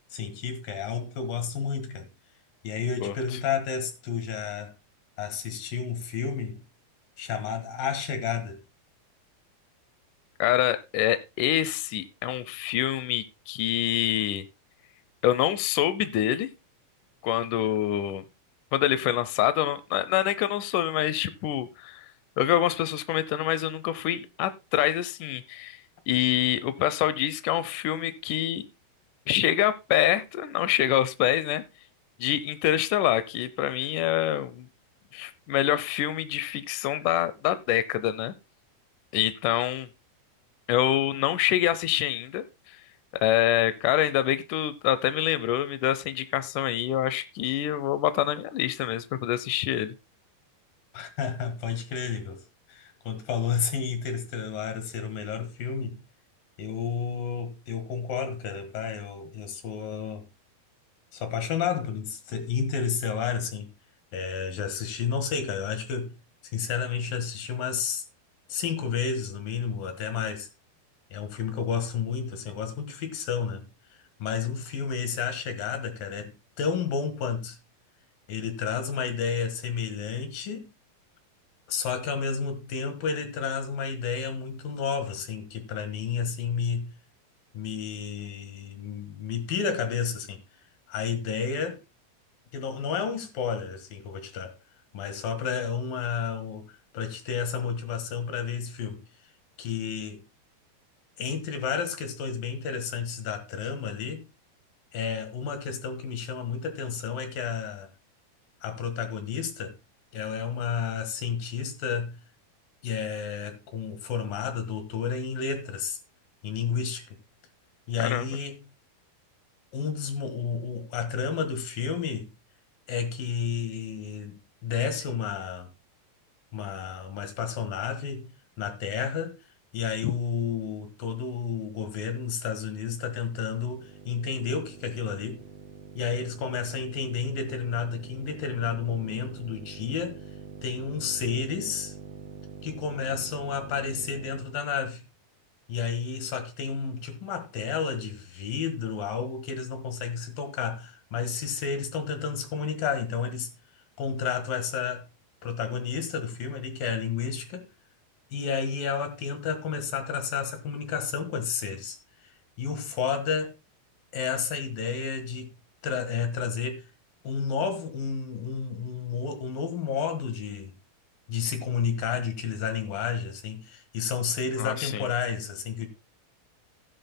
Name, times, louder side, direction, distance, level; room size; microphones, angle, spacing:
voice 1, 0.1-2.1 2.6-4.7 5.2-6.6 7.2-8.6 50.9-56.0 56.6-60.3 61.1-63.7 64.1-66.2 66.5-68.0 68.5-70.5 71.1-77.6 78.3-80.7 81.7-86.9 87.5-90.4 90.9-91.8 92.5-94.6 94.9-99.1 99.6-100.2 101.2-104.3 104.9-107.9 108.6-109.8 110.1-112.2 112.8-116.0 116.4-117.2 117.9-118.7 119.7-122.3 122.9-125.7 126.5-129.4 129.7-135.4 136.0-140.2 140.6-141.9 142.6-145.0 145.7-153.6 154.0-155.1 155.4-157.7 158.3-162.0 162.2-163.6 164.1-165.5 165.8-166.9 167.2-170.7 171.3-175.9, left 6 dB, 65° left, 3.2 m, -31 dB
voice 2, 10.4-14.4 15.2-16.5 17.2-18.2 18.7-22.1 22.4-25.8 26.1-28.6 29.3-31.6 32.2-34.7 35.1-38.3 39.1-39.9 40.7-42.4 43.1-49.9 118.0-118.3 130.0-130.1 174.6-175.1, left 12 dB, 85° left, 1.8 m, -26 dB
sound 1, 133.6-144.7, right 7 dB, 75° right, 1.4 m, -45 dB
16.0 x 10.0 x 2.2 m
omnidirectional pair, 4.5 m